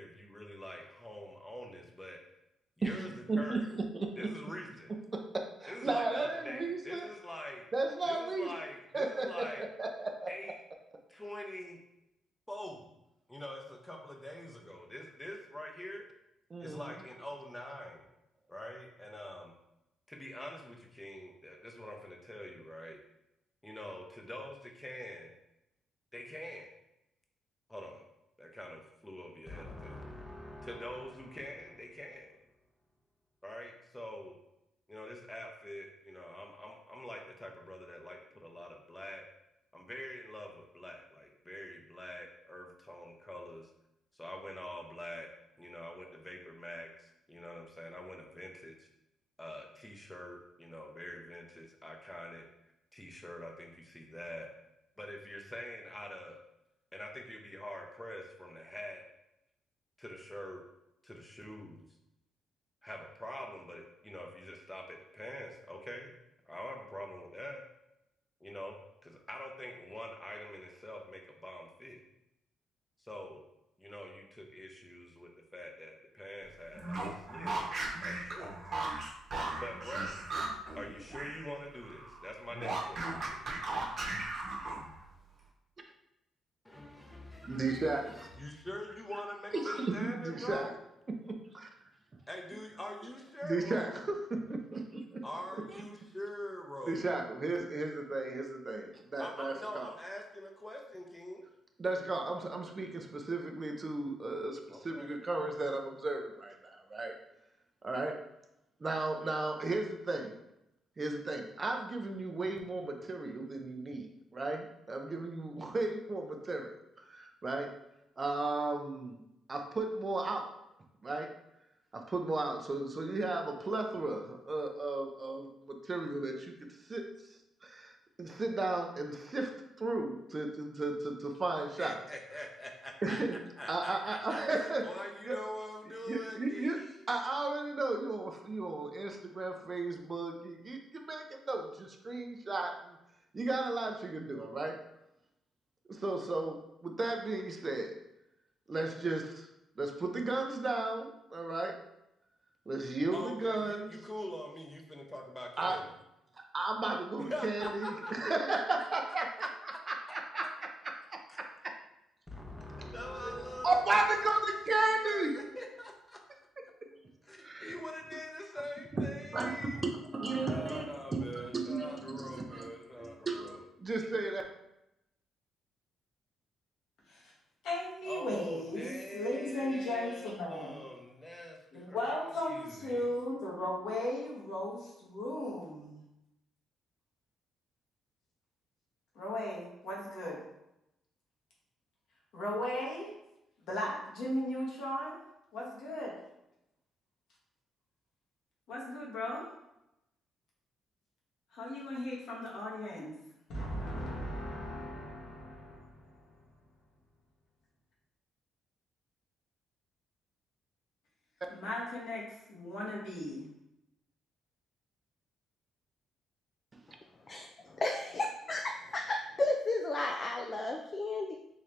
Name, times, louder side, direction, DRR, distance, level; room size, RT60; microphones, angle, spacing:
voice 1, 0.0-2.2 2.8-3.7 4.2-4.9 5.7-7.7 8.0-9.7 10.3-10.6 11.1-11.8 12.5-12.9 13.3-16.0 16.6-18.0 18.5-19.6 20.1-23.0 23.6-25.3 26.1-26.7 27.7-28.1 28.4-32.4 33.4-34.4 34.9-39.2 39.7-43.7 44.1-45.3 45.6-48.9 49.4-52.4 52.9-54.5 55.0-56.4 56.9-59.0 60.0-60.6 61.0-61.8 62.8-66.1 66.5-67.6 68.4-72.0 73.0-73.4 73.8-77.7 78.0-78.5 79.6-80.2 80.7-83.5 86.6-90.7 92.3-94.0 95.2-97.1 99.2-101.5 104.7-105.1 131.8-133.2 133.6-137.0 153.1-155.9 157.2-158.9 161.3-161.4 162.3-166.2 167.2-169.8 170.5-173.7 178.1-182.2 182.5-183.1, left 1 dB, 10° left, 1 dB, 0.8 m, -45 dB
voice 2, 3.3-4.3 5.1-7.1 7.7-8.5 8.9-10.3 16.5-16.8 87.4-88.3 89.5-89.8 90.2-90.7 91.3-91.7 93.4-95.2 96.9-99.9 101.8-104.6 104.8-106.6 106.9-107.1 107.8-108.2 108.8-110.3 111.0-116.7 117.1-117.7 118.2-119.2 119.5-120.5 121.0-121.3 121.9-126.5 126.9-127.1 127.6-127.9 128.2-129.5 129.8-132.0 133.0-133.4 133.7-134.8 135.3-135.4 136.1-136.8 137.1-142.7 143.3-144.8 145.9-147.9 148.7-149.5 149.8-151.7 152.7-153.9 155.6-155.8 156.5-160.7 161.1-161.4 163.2-163.3 163.6-165.3 167.4-167.7 169.3-169.5 170.1-172.7 173.0-174.4, right 2 dB, 30° right, 3 dB, 0.6 m, -35 dB
not much meat, 76.7-81.5 81.7-85.0, right 2 dB, 50° right, 1.0 m, -37 dB
voice 3, 177.6-180.8 181.7-186.0 189.1-190.4 192.3-193.1 193.6-195.2 195.5-196.2 198.7-199.5 201.5-203.1 203.5-206.4 211.5-213.5, left 1 dB, 80° left, -3 dB, 1.3 m, -37 dB
voice 4, 217.3-221.3, left 2 dB, 35° left, 2 dB, 0.4 m, -33 dB
3.7 x 2.8 x 3.3 m, 0.86 s
cardioid pair, 90°, 0 cm